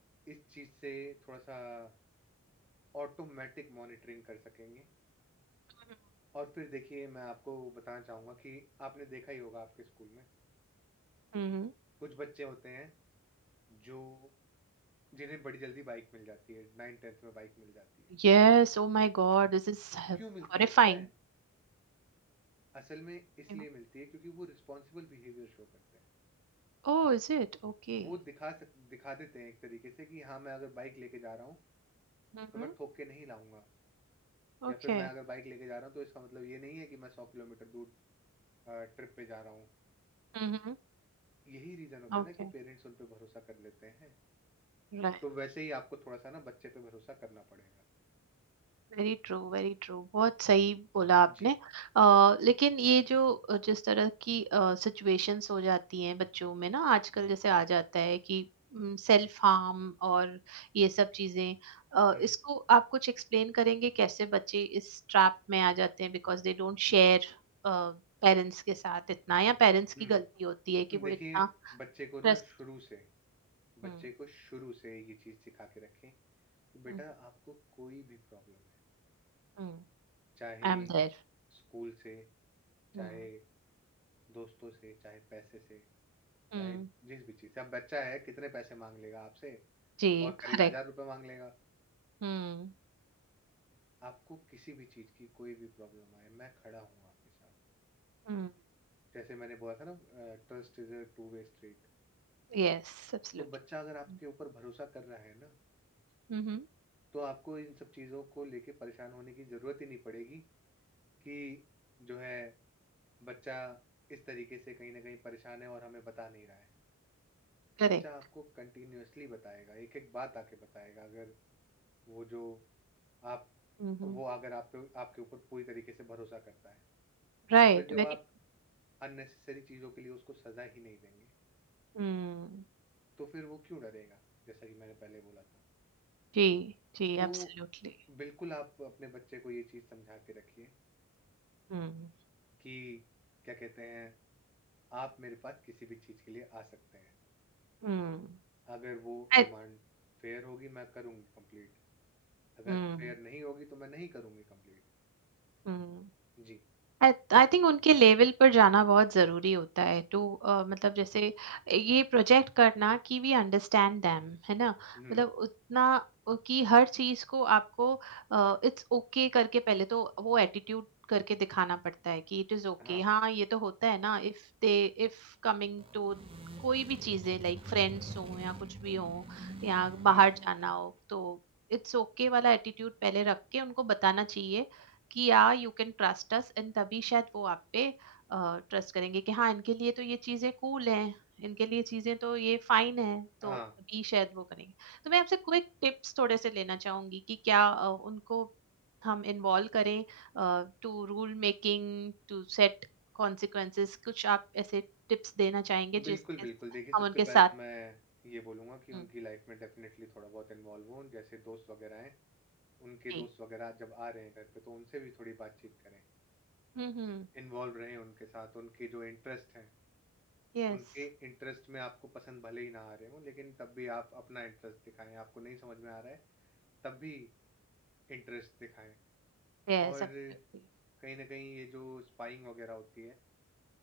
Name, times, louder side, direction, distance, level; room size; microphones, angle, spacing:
voice 1, 0.3-1.9 2.9-4.8 6.3-10.2 12.0-12.9 13.7-14.3 15.1-18.1 20.1-21.1 22.7-26.0 28.0-31.6 32.5-33.6 34.7-37.9 38.6-39.7 41.5-44.1 45.2-47.8 51.3-51.5 62.1-62.3 70.0-70.2 70.9-71.5 71.7-73.1 73.8-76.1 76.7-78.7 80.4-80.9 81.5-82.3 83.0-83.4 84.3-85.9 86.6-89.6 90.1-91.5 94.0-97.1 97.4-97.5 99.1-101.8 103.4-105.5 107.1-110.4 111.2-111.6 112.0-112.5 113.2-113.8 114.1-116.7 117.8-121.3 122.1-122.6 123.2-123.4 124.0-126.8 127.8-128.2 129.0-131.3 133.2-134.2 134.5-135.4 137.2-137.5 138.1-140.7 142.6-143.0 143.4-144.1 144.9-147.1 148.7-149.8 150.2-151.7 152.6-154.8 156.4-156.6 164.9-165.3 172.8-173.1 180.0-180.3 193.4-193.7 206.0-212.1 212.8-215.5 215.8-216.0 217.3-219.7 220.7-226.2 226.8-227.3 228.1-229.0 229.8-230.4 231.0-233.1, equal, 5° right, 1.6 m, -47 dB
voice 2, 11.3-11.7 18.2-20.2 20.5-21.1 23.5-23.6 26.8-28.1 32.3-32.7 34.6-35.1 40.3-40.8 42.1-42.5 44.9-45.2 48.9-58.4 58.7-67.3 67.6-69.0 69.3-71.5 72.2-72.4 73.8-74.0 76.9-77.0 79.6-79.8 80.6-81.1 82.9-83.2 86.5-86.9 90.0-90.7 92.2-92.7 98.3-98.5 102.5-103.4 106.3-106.7 117.8-118.0 123.8-124.2 127.5-128.0 132.0-132.6 136.3-137.3 137.6-137.7 141.7-142.1 147.8-148.4 149.3-149.4 152.7-153.0 155.7-156.1 157.0-174.3 174.6-176.2 176.6-178.5 178.8-181.4 181.7-184.6 185.1-193.6 193.9-198.5 199.0-202.7 203.2-204.8 205.1-206.2 206.9-207.5 208.9-209.0 213.1-213.2 216.8-217.3 220.5-220.8 229.7-229.9, right 7 dB, 80° right, 0.5 m, -28 dB
sound 1, 175.6-180.9, right 2 dB, 25° right, 0.7 m, -46 dB
8.4 x 3.6 x 3.6 m
head